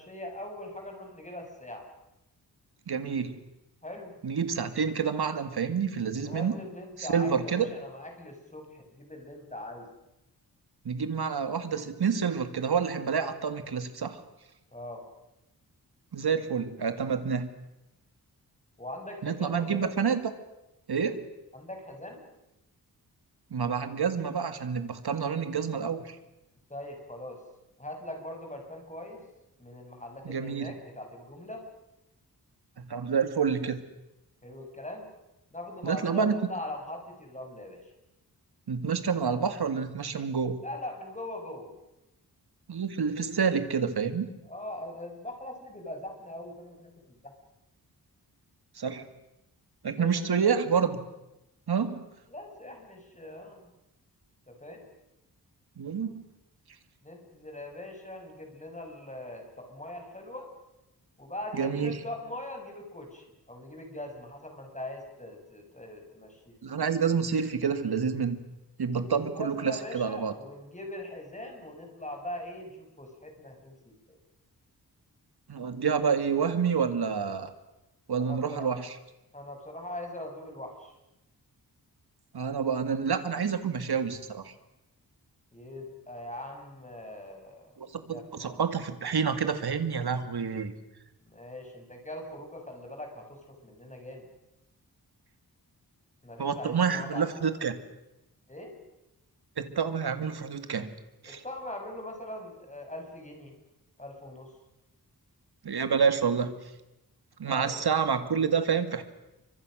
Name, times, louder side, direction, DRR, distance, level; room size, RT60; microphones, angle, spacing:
voice 1, 0.0-1.9 3.8-4.2 6.1-9.9 14.7-15.0 18.8-19.9 21.5-22.2 26.7-27.4 27.8-29.2 29.6-31.6 34.4-35.1 35.5-37.9 40.6-41.7 44.4-47.3 49.9-50.5 52.3-53.7 54.5-54.9 57.0-60.5 61.2-66.6 68.8-74.2 78.2-78.7 79.3-80.9 85.5-88.5 91.2-94.3 96.2-97.3 98.5-98.8 101.3-103.6 104.0-104.5 107.5-107.9, left 1 dB, 20° left, 3 dB, 6.4 m, -41 dB
voice 2, 2.9-3.3 4.2-6.5 7.0-7.7 10.8-14.2 16.1-17.5 19.2-20.3 20.9-21.2 23.5-26.2 30.3-30.7 32.8-33.8 35.8-36.5 38.7-40.6 42.7-44.3 48.8-49.1 49.8-51.0 51.7-52.1 55.8-56.3 61.5-62.0 66.6-68.4 68.8-70.3 75.5-77.5 78.1-79.0 82.3-84.5 87.8-90.7 96.4-97.8 99.6-100.9 101.2-101.4 105.6-106.5 107.4-109.0, right 6 dB, 75° right, 9 dB, 2.2 m, -28 dB
29.0 x 24.5 x 6.4 m, 0.93 s
wide cardioid pair, 85°, 39 cm